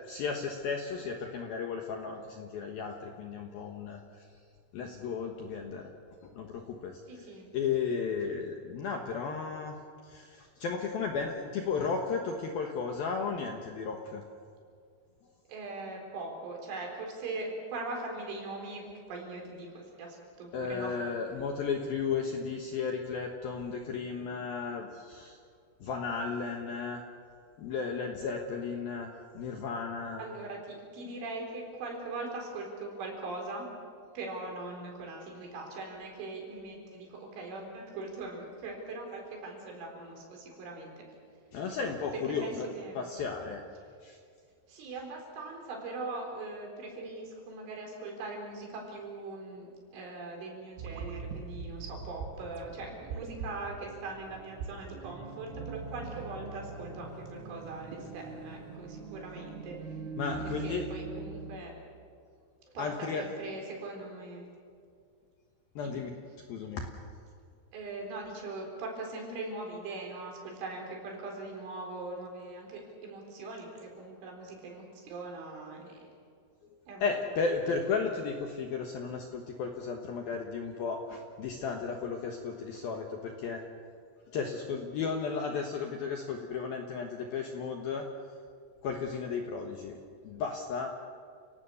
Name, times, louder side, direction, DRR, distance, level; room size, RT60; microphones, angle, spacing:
voice 1, 0.1-4.0 4.7-5.9 6.4-7.0 7.5-9.8 10.1-14.2 20.5-25.4 25.8-27.0 27.6-30.2 41.5-42.7 43.0-43.6 44.0-44.2 60.2-60.9 62.8-63.2 65.8-66.1 66.5-66.9 77.0-83.6 84.3-88.1 88.8-90.0 90.2-90.9, left 5 dB, 65° left, 3 dB, 2.4 m, -34 dB
voice 2, 7.1-7.5 15.5-20.9 30.2-33.7 34.1-41.1 42.1-43.1 44.7-59.8 60.4-61.8 62.7-64.5 65.8-66.0 67.7-76.1 76.9-77.6, right 2 dB, 65° right, 1 dB, 6.6 m, -41 dB
sound 1, 50.8-61.6, right 5 dB, 90° right, 4.4 m, -42 dB
30.0 x 18.0 x 7.0 m, 2.3 s
omnidirectional pair, 5.9 m